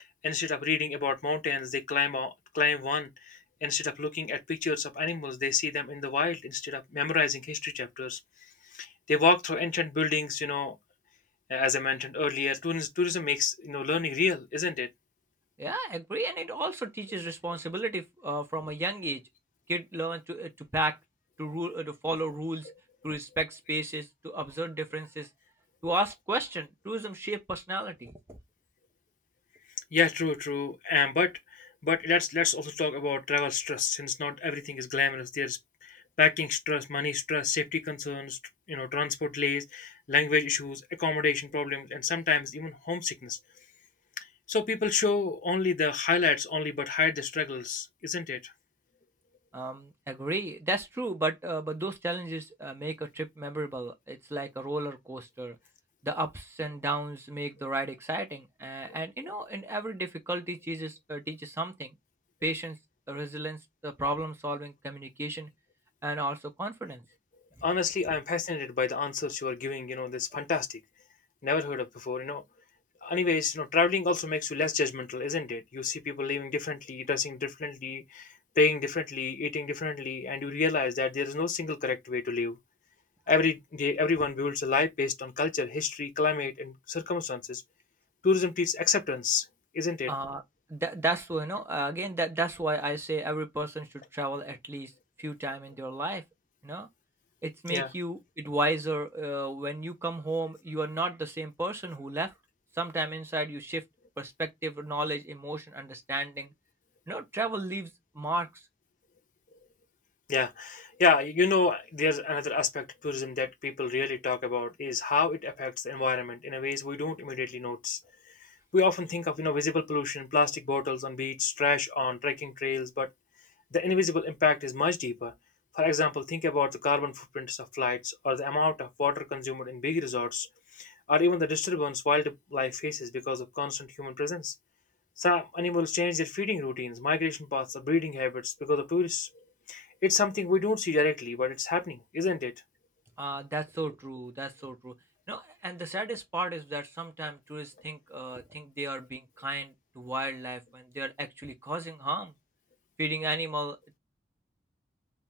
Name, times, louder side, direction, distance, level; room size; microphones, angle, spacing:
voice 1, 0.0-8.2 8.7-10.8 11.5-14.9 29.9-38.4 38.7-43.4 44.2-48.5 67.6-70.8 71.4-72.4 73.0-78.3 78.6-82.6 83.3-87.6 88.2-89.4 89.7-90.1 97.7-97.9 110.3-118.0 118.7-123.1 123.7-125.3 125.7-130.5 130.8-134.5 135.2-139.3 139.7-142.5, left 4 dB, 45° left, 0.5 m, -29 dB
voice 2, 15.6-19.2 19.7-21.0 21.4-22.7 23.0-25.3 25.8-28.4 49.5-55.6 56.0-61.9 62.4-62.8 63.1-65.5 66.0-67.0 90.1-90.4 90.7-94.9 95.2-96.2 96.6-96.9 97.4-102.3 102.7-103.8 104.2-106.5 107.1-108.5 143.2-144.9 145.3-152.3 153.0-154.0, right 1 dB, 15° right, 0.4 m, -33 dB
2.7 x 2.1 x 3.2 m
head